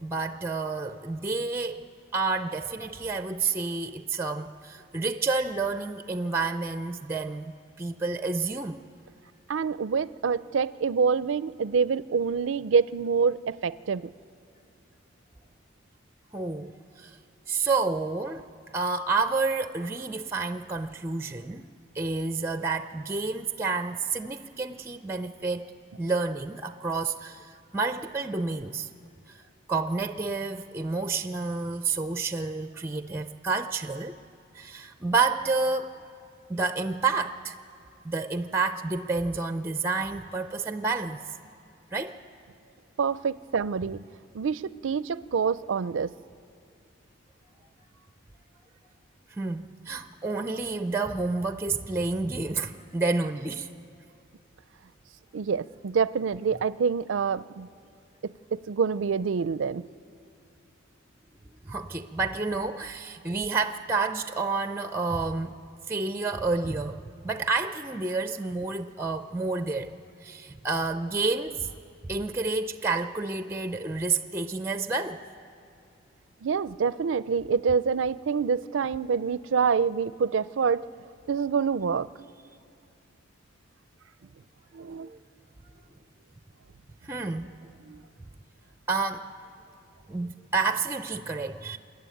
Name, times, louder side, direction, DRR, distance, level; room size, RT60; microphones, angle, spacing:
voice 1, 0.0-1.8 2.1-8.8 16.3-17.2 17.5-18.4 18.7-21.7 21.9-28.9 29.3-29.4 29.7-34.2 34.5-36.0 36.5-37.6 38.0-41.3 41.9-42.2 49.3-53.7 61.6-65.6 65.9-69.9 70.2-71.7 72.0-75.2 85.0-85.2 87.0-87.5 88.9-89.3 90.1-91.8, right 4 dB, 10° right, 9 dB, 0.4 m, -29 dB
voice 2, 9.5-14.1 43.0-44.0 44.3-46.1 55.3-57.7 58.2-59.9 76.4-80.9 81.3-82.1 84.7-85.1 87.9-88.0, right 6 dB, 70° right, 17 dB, 0.4 m, -26 dB
27.5 x 11.5 x 9.2 m, 2.5 s
head